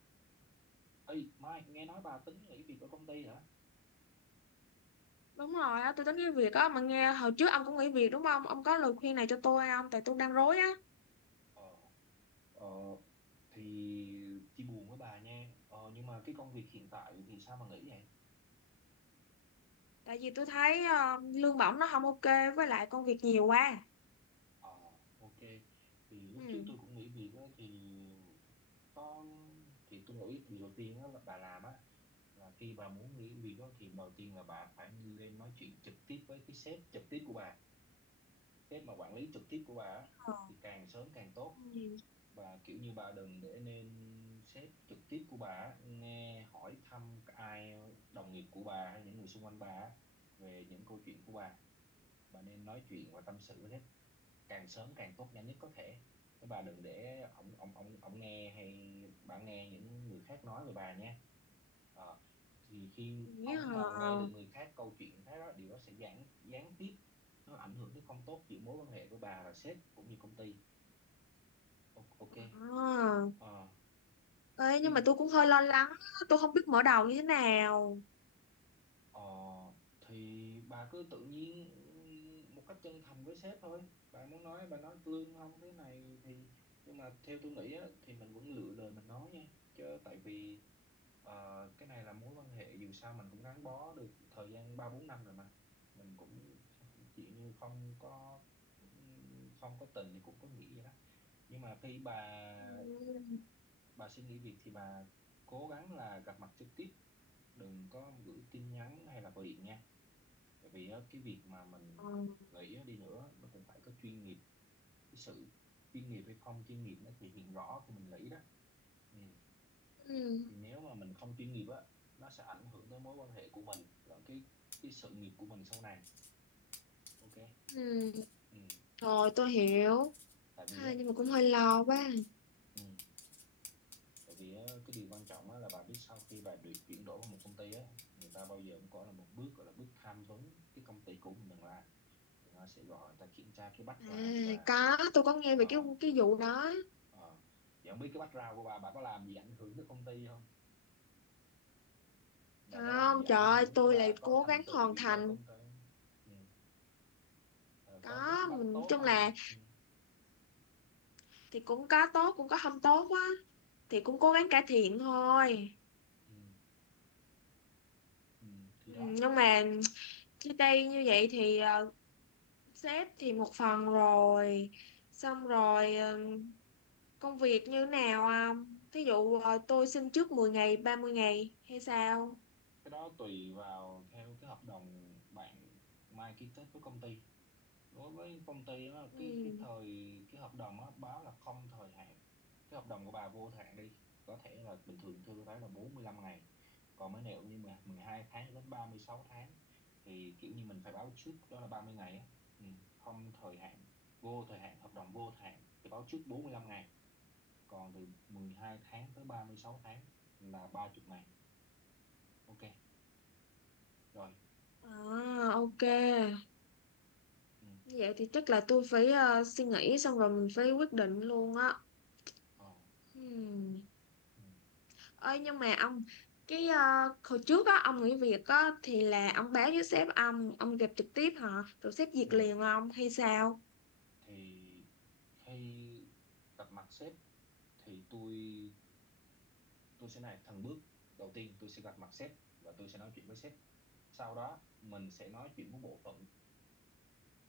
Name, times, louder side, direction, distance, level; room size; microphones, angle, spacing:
voice 1, 1.1-3.4 11.5-11.9 12.5-13.1 13.5-18.0 24.6-28.4 28.9-31.8 32.4-37.6 38.7-40.1 40.6-41.6 42.3-50.0 50.4-51.6 52.3-53.9 54.5-56.0 56.4-61.2 61.9-62.3 62.6-67.0 67.5-70.6 71.9-72.6 73.4-73.7 74.8-75.0 79.1-86.5 86.9-90.6 91.2-95.5 95.9-98.4 98.8-101.2 101.5-102.9 104.0-105.1 105.5-106.9 107.6-109.8 110.6-112.1 112.5-114.4 115.1-115.5 115.9-118.4 119.1-119.4 120.5-121.8 122.2-124.4 124.8-126.0 127.2-127.5 128.5-128.8 130.6-130.9 132.7-133.1 134.3-141.9 142.4-144.7 145.6-145.9 147.1-147.4 147.8-150.5 152.7-155.8 156.2-156.5 157.9-159.7 166.3-166.6 168.4-169.2 182.8-185.8 186.1-187.2 187.9-192.2 192.7-194.0 194.3-202.3 202.6-203.9 204.2-206.9 207.7-210.1 210.4-211.3 212.5-212.8 214.1-214.4 217.6-217.8 222.6-222.9 224.4-224.6 232.2-232.5 234.2-234.9 235.4-236.1 236.6-237.2 237.8-238.7 240.0-240.8 241.2-242.3 242.6-243.5 244.1-246.2, equal, 15° right, 2.2 m, -52 dB
voice 2, 5.4-10.8 20.1-23.8 26.4-26.6 40.3-40.4 41.7-42.0 63.3-64.3 72.6-73.3 74.6-78.0 102.8-103.4 112.0-112.4 120.0-120.5 127.7-128.2 129.0-130.1 130.8-132.3 144.1-146.8 152.7-155.4 158.0-159.5 161.5-163.4 163.9-165.7 168.9-171.9 172.8-174.9 175.2-176.5 177.2-182.4 189.2-189.6 214.8-216.4 217.9-221.8 223.1-223.8 225.0-226.2 226.5-233.6, left 7 dB, 90° left, 0.4 m, -31 dB
sound 1, 123.7-123.8 124.7-124.8 125.7-126.3 126.7-126.8 127.1-127.3 127.7-127.8 128.0-128.3 128.7-128.8 129.0-129.4 129.7-129.8 130.0-130.3 130.7-130.8 131.0-131.5 131.7-132.3 132.8-134.4 134.7-135.4 135.7-137.0 137.2-138.5, left 3 dB, 10° left, 1.2 m, -53 dB
6.4 x 4.4 x 3.5 m
head